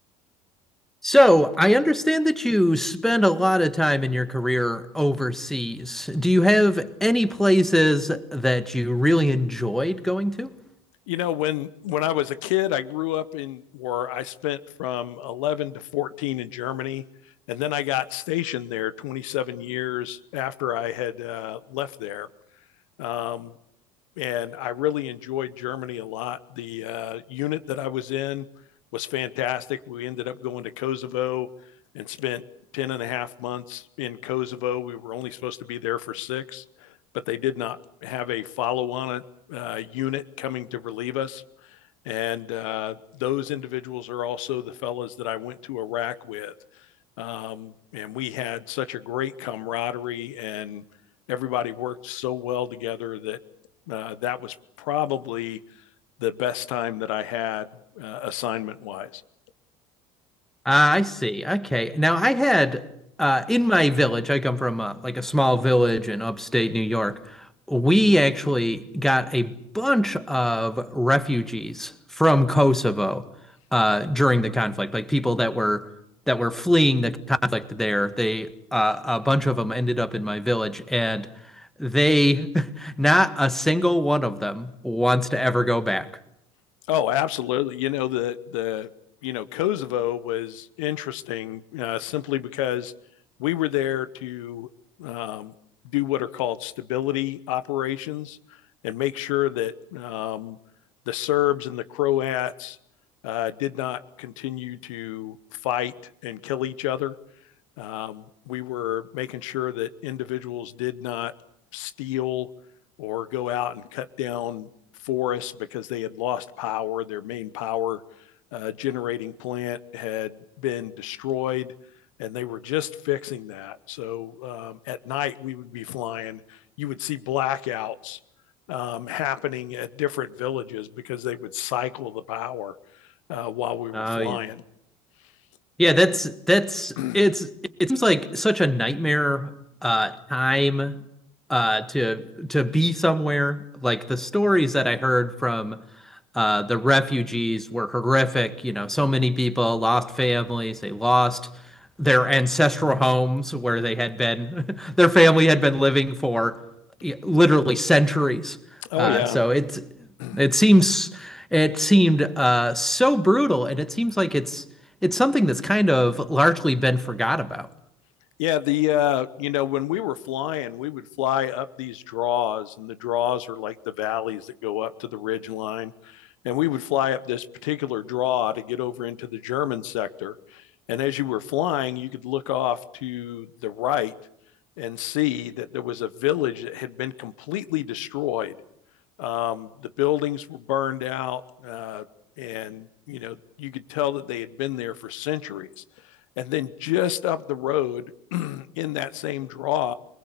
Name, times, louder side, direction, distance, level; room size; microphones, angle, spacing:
voice 1, 1.0-10.5 60.7-62.8 63.2-67.4 67.7-73.2 73.7-75.9 76.3-81.3 81.8-86.1 133.9-134.4 135.8-137.5 137.8-139.5 139.8-141.0 141.5-145.8 146.3-151.5 152.0-156.6 157.0-158.6 159.0-159.7 160.3-164.6 165.0-167.7, equal, ahead, 1.8 m, -21 dB
voice 2, 11.1-17.0 17.5-22.3 23.0-23.5 24.2-28.5 28.9-31.5 31.9-32.4 32.7-39.2 39.5-41.4 41.7-41.8 42.0-46.5 47.2-50.8 51.3-53.4 53.9-55.6 56.2-57.7 57.9-59.2 86.9-88.9 89.2-92.9 93.4-94.7 95.0-95.5 95.9-100.6 101.1-102.8 103.2-105.9 106.2-107.1 107.8-111.3 111.7-112.5 113.0-114.7 115.0-118.0 118.5-121.7 122.2-128.2 128.7-134.6 137.0-137.2 158.9-159.4 160.2-160.4 168.4-184.1 184.8-188.6 189.2-192.0 192.4-199.9, left 13 dB, 80° left, 1.0 m, -29 dB
26.5 x 20.0 x 8.3 m
hypercardioid pair, 75°, 17 cm